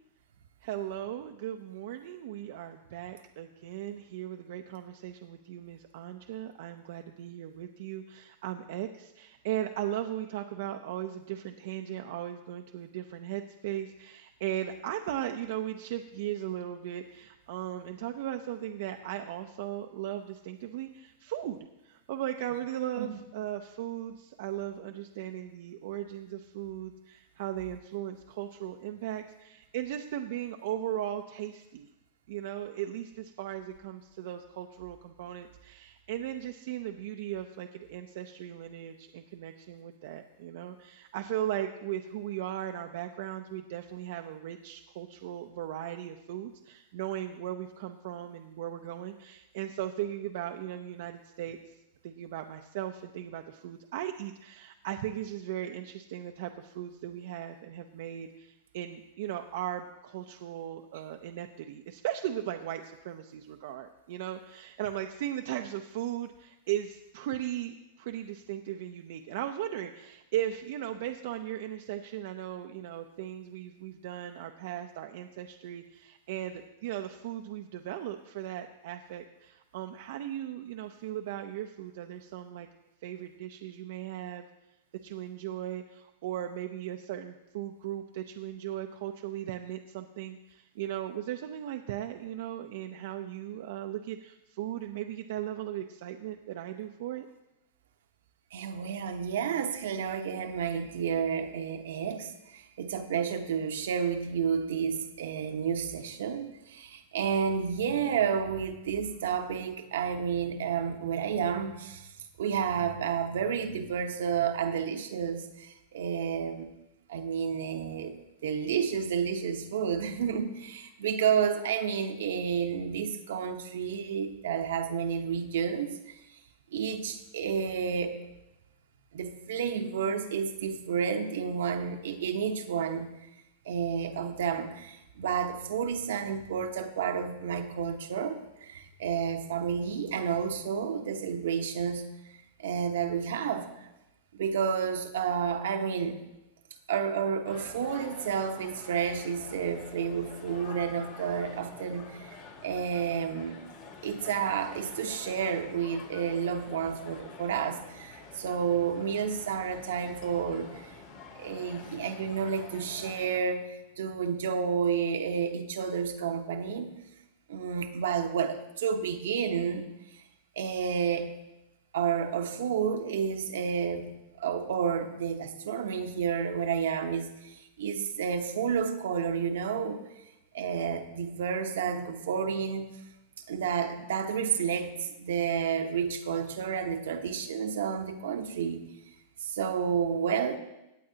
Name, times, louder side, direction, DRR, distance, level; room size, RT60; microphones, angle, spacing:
voice 1, 0.6-31.9 32.3-51.7 52.0-82.7 83.0-84.5 85.0-97.3, right 12 dB, 65° right, 5 dB, 0.6 m, -37 dB
voice 2, 98.5-112.1 112.4-116.7 117.1-125.9 126.7-128.1 129.1-133.1 133.7-142.1 142.6-143.7 144.4-146.2 146.9-153.7 154.0-160.9 161.4-167.0 167.5-169.8 170.6-171.3 171.9-174.1 174.4-180.0 180.5-182.9 183.5-188.8 189.4-190.6, right 7 dB, 85° right, 6 dB, 1.0 m, -30 dB
sound 1, 147.5-163.4, left 4 dB, 50° left, 2.4 m, -48 dB
17.5 x 8.5 x 2.8 m, 0.93 s
supercardioid pair, 140°, 0 cm